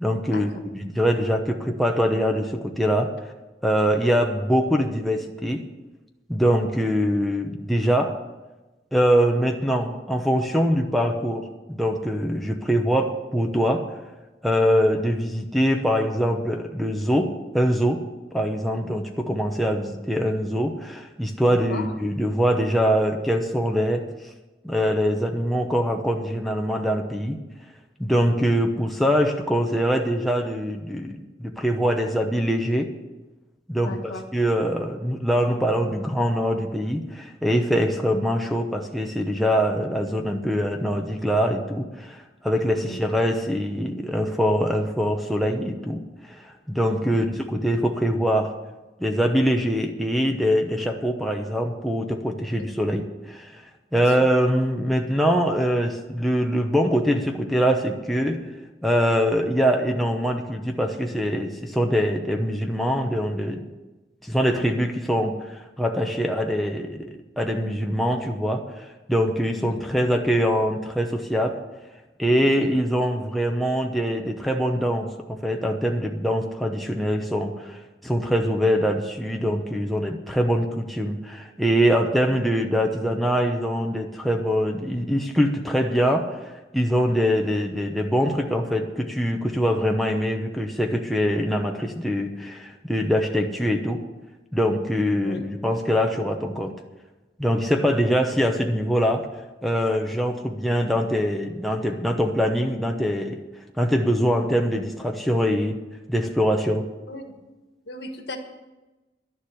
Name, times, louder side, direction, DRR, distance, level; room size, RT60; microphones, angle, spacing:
voice 1, 0.0-3.1 3.6-5.6 6.3-8.2 8.9-13.9 14.4-18.0 18.3-24.0 24.6-27.4 28.0-32.9 33.7-48.6 49.0-53.6 53.9-58.4 58.8-63.7 64.2-71.6 72.2-86.4 86.7-94.0 94.5-96.7 97.4-99.3 99.6-103.4 103.8-105.8 106.1-106.8, equal, ahead, 1 dB, 0.8 m, -23 dB
voice 2, 21.5-22.0 33.8-34.2 42.8-43.0 47.1-47.3 53.9-54.0 69.5-69.7 72.4-72.7 82.3-82.4 95.2-95.4 107.1-107.3 107.9-108.4, left 2 dB, 70° left, 5 dB, 1.6 m, -37 dB
11.5 x 7.3 x 9.9 m, 1.1 s
head